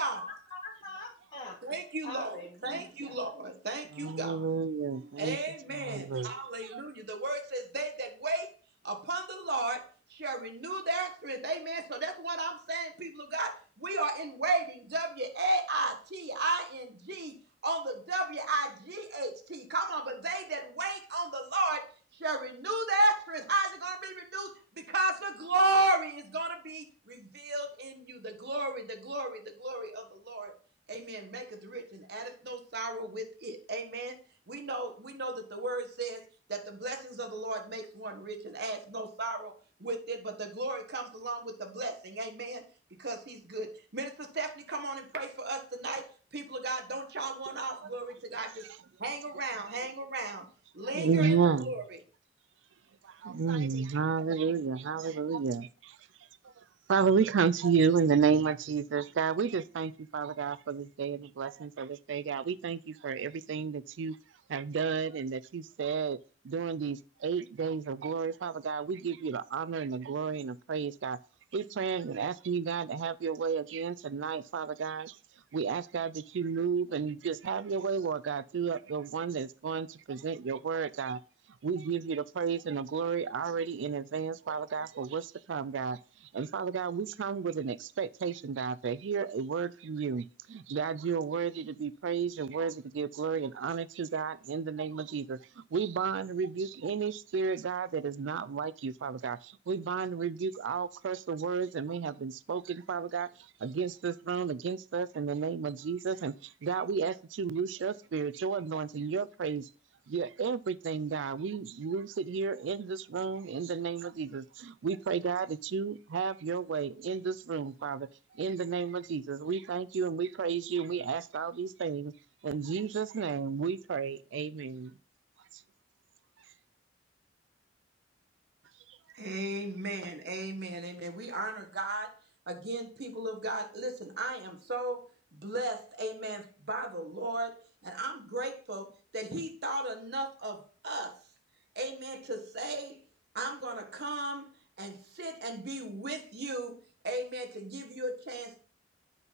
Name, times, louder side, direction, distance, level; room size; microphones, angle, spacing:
voice 1, 0.0-1.6 2.0-3.2, left 2 dB, 25° left, 2.6 m, -43 dB
voice 2, 1.7-2.3 2.6-3.3 3.6-4.3 5.2-6.0 6.4-8.4 9.1-9.2 9.5-9.8 10.2-13.5 13.8-14.6 14.9-15.9 16.4-16.8 17.2-17.3 17.6-17.8 18.1-18.7 18.9-19.3 19.7-21.8 22.2-24.0 24.3-24.5 24.9-26.5 27.5-27.6 28.5-28.7 29.1-29.3 29.6-29.9 30.3-30.5 30.9-31.4 32.1-33.2 33.7-34.1 34.5-34.9 35.2-35.3 35.6-36.2 36.8-37.0 37.3-39.4 39.8-40.0 40.6-41.4 41.8-41.9 42.2-42.6 43.0-43.1 43.5-43.6 43.9-44.1 44.4-44.5 44.8-45.6 45.8-46.0 46.3-48.5 49.0-50.4 50.8-51.3 51.7-51.8 129.2-132.1 132.6-133.9 134.2-134.4 134.7-135.0 135.4-136.4 136.7-137.5 138.0-138.8 139.1-140.5 140.8-141.1 141.8-142.1 142.6-142.8 143.4-143.7 144.0-144.4 144.8-144.9 145.2-146.7 147.0-147.4 147.7-148.5, right 2 dB, 60° right, 1.4 m, -33 dB
voice 3, 4.0-5.4 5.7-6.4 6.7-6.8 50.9-51.7 53.0-56.0 56.9-64.2 64.5-66.2 66.4-71.2 71.5-75.1 75.5-81.2 81.6-86.0 86.3-95.4 95.7-103.3 103.6-109.7 110.1-118.1 118.4-122.1 122.4-124.9, right 6 dB, 90° right, 0.4 m, -32 dB
8.2 x 5.4 x 4.0 m
head